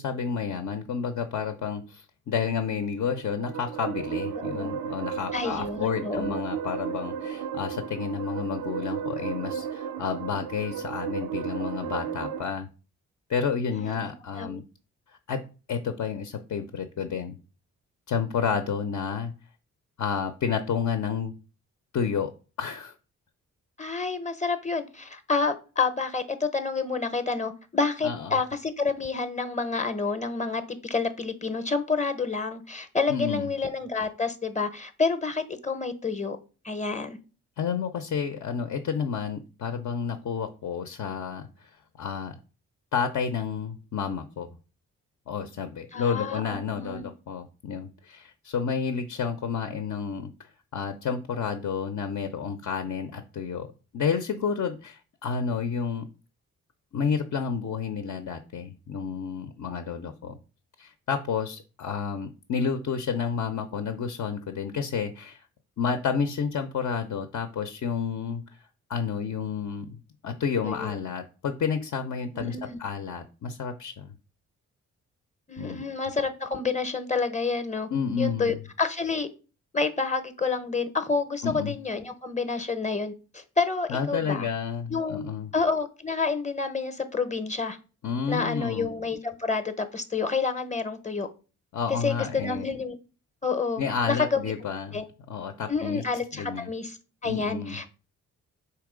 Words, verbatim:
sabing mayaman kumbaga para bang dahil nga may negosyo nakakabili, yun o Ayun, nakaka-afford ng mga oo. para bang, ah, sa tingin ng mga magulang ko, eh, mas, ah, bagay sa amin bilang mga bata pa. Pero yun nga, Mm, um, tam at eto pa yung isa favorite ko din, champorado na, ah, pinatungan ng tuyo. Ay, masarap yun. Ah, ah, bakit eto tanungin muna kita 'no, bakit, ah, Oo. kasi karamihan ng mga ano, ng mga tipikal na Pilipino champorado lang, lalagyan lang Mhm. nila ng gatas 'di ba? Pero bakit ikaw may tuyo? Ayan. Alam mo kasi ano, ito naman para bang nakuha ko sa, ah, tatay ng mama ko. O sabi lolo ko Ah, na 'no, lolo oo. ko, yun. So mahilig siyang kumain ng, ah, champorado na mayroong kanin at tuyo. Dahil siguro ano, yung mahirap lang ang buhay nila dati nung mga lolo ko. Tapos, um, niluto siya ng mama ko nagustuhan ko din kasi matamis yung champorado tapos yung ano, yung, ah, tuyo Tuyo. maalat. 'Pag pinagsama yung tamis at Mm. alat masarap siya. Mm. Mm, masarap na kombinasyon talaga 'yan 'no, yung tuyo Mm. actually maibahagi ko lang din, ako gusto ko din Mm. 'yun, yung kombinasyon na 'yun. Pero Ah, ikaw ba, talaga? yung Oo. oo, kinakain din namin 'yan sa probinsya, na ano yung Hmm. may champorado tapos tuyo, kailangan merong tuyo. Oo Kasi nga, gusto eh. namin yung oo, May alat 'di nakagawian ba? din. Oo, Mm, tamis, alat 'tsaka ganyan. tamis, ayan. Mm.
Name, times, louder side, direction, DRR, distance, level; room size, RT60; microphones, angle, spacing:
voice 1, 0.0-12.7 13.3-14.6 15.1-17.4 18.1-19.3 20.0-21.3 21.9-22.3 22.6-22.9 28.0-28.4 33.1-33.5 37.6-41.7 42.0-42.4 42.9-44.5 45.3-56.1 56.9-60.4 60.8-65.5 65.8-68.6 68.9-70.0 70.2-74.1 75.6-75.8 77.9-78.6 81.4-81.8 83.9-85.5 88.0-88.9 91.7-92.7 93.8-95.0 95.3-96.0 96.3-96.7 97.2-97.8, left 6 dB, 55° left, 7 dB, 0.6 m, -30 dB
sound 1, 3.0-12.4, right 8 dB, 80° right, 0.5 m, -34 dB
voice 2, 4.4-4.7 5.3-6.4 13.7-13.9 14.4-14.6 23.8-36.4 36.6-37.2 45.9-47.1 70.6-70.9 72.3-72.8 75.5-77.9 78.2-79.3 79.7-84.5 84.9-85.3 85.5-87.8 88.3-91.3 91.9-93.0 93.4-94.5 94.9-95.1 95.7-97.0 97.2-97.9, left 4 dB, 20° left, 10 dB, 0.8 m, -29 dB
3.7 x 2.9 x 4.9 m, 0.34 s
supercardioid pair, 45°, 35 cm